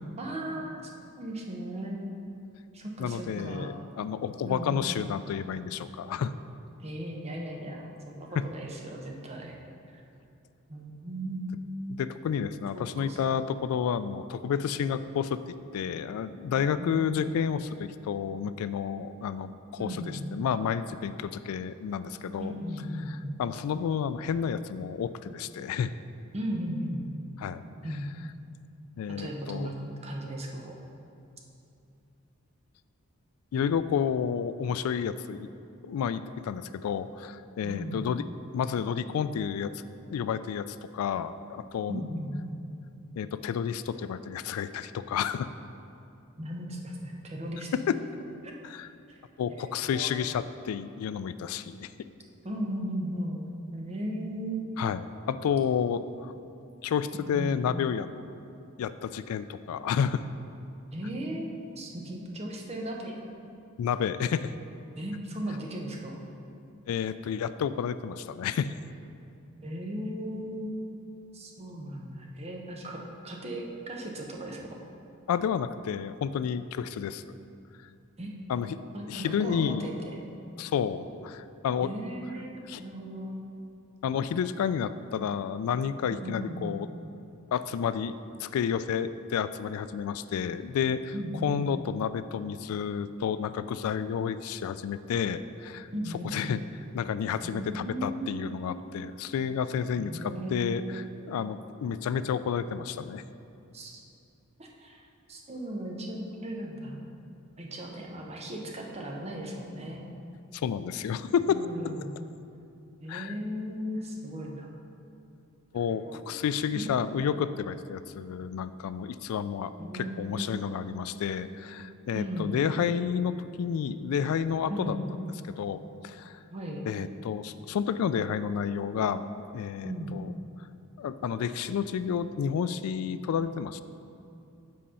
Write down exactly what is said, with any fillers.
ああ、そうですね。そっかなのそっで、か。あの、おおバカのうん。集団と言えばいいんでしょうか。ええ、いやいやいや、そんなことないですよ、絶対。うん。で、特にですね、私のいたところは、あの、特別進学コースって言って、あ大学受験をする人向けの、あの、コースでして、うん。まあ、毎日勉強漬けなんですけうん。うど、ん。あの、その分、あの、変なやつも多くてでして、うん。うん。はい。うん。うん。えーっ例えばどんなと、感じですか？いろいろこう、面白いやつ、まあ、いいたんですけど、えーっと、ロリ、うん。まずロリコンっていうやつ、呼ばれてるやつとか、あと、うん。うん。えーっと、テロリストって呼ばれてるやつがいたりとか、何ですかね、テロリスト。あと、国粋主義者っていうのもいたし、うん。うん。うん。ええ、はい。あと、教室で鍋をや、やった事件とか、ええ、教室で鍋。鍋、え、そんなんできるんですか？えっと、やって怒られてましたね。ええ、そうなんだ。えー、なんか、家庭科室とかですか？あ、ではなくて、本当に教室です。え、あの、ひ、あ、なんかドアを出昼に、て。そう、あえの、え、なひるほど。あの、お昼時間になったら、何人かいきなりうん。こう、集まり、机寄せで集まり始めまして、で、うん。うん。コンロと鍋と水となんか具材を用意し始めて、うん。うそこで ん。なんか煮始めて食べたっていうのがあって、それが先生に見つかっうん。て、ええ、あの、めちゃめちゃ怒られてましたね。そうなの、一応これなんだ。一応ね、まあまあ火使ったら危ないですもんね。そうなんですよ。うん。ええ、すごいな。と国粋主義者、右翼って言われてたやつなんかの逸話もう結構面白いのがありん。まして、えっと、礼うん。拝の時に、礼拝のう後だったんですけん。ど、はい。えっと、そその時の礼拝の内容が、えっと、うん。ああの、歴史の授業、日本史取られてました。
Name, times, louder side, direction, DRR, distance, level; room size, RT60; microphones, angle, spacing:
voice 1, 0.2-2.0 2.7-3.7 4.5-5.0 6.8-9.6 10.7-11.6 12.7-13.6 16.7-17.1 19.8-20.5 22.4-23.4 26.3-27.1 27.8-28.1 29.2-30.8 37.6-38.1 41.9-42.6 46.4-47.7 48.4-48.5 49.1-49.2 49.5-50.1 52.4-54.9 57.2-57.6 60.9-61.5 61.8-63.2 65.0-66.2 69.6-70.7 71.3-74.8 78.2-78.3 78.9-80.3 81.8-83.4 86.1-86.8 91.1-91.7 95.9-96.5 97.4-98.6 99.9-101.2 103.7-104.0 104.6-107.0 107.6-110.0 111.4-112.2 113.0-114.7 115.7-116.4 116.7-116.9 119.8-120.9 122.1-122.6 124.7-125.1 126.5-126.9 129.8-130.2, right 1 dB, 30° right, 0 dB, 0.8 m, -37 dB
voice 2, 3.0-6.3 8.4-8.5 11.9-15.4 15.7-19.5 19.8-20.0 20.3-22.5 23.4-25.9 27.4-27.7 29.0-29.7 33.5-35.5 35.8-38.2 38.5-39.8 40.1-42.0 43.2-45.5 47.9-48.0 48.6-48.9 49.4-51.9 54.8-56.3 56.8-58.1 58.8-60.3 63.8-64.5 66.9-68.7 75.3-77.2 78.5-78.8 79.1-79.9 80.6-81.9 82.7-82.8 84.0-86.9 87.5-91.1 91.4-95.9 96.3-96.6 96.9-103.2 110.5-111.6 113.1-113.3 115.7-125.0 125.5-126.4 126.9-130.3 131.0-133.8, left 7 dB, 90° left, 15 dB, 0.3 m, -30 dB
7.6 x 4.2 x 5.6 m, 2.7 s
head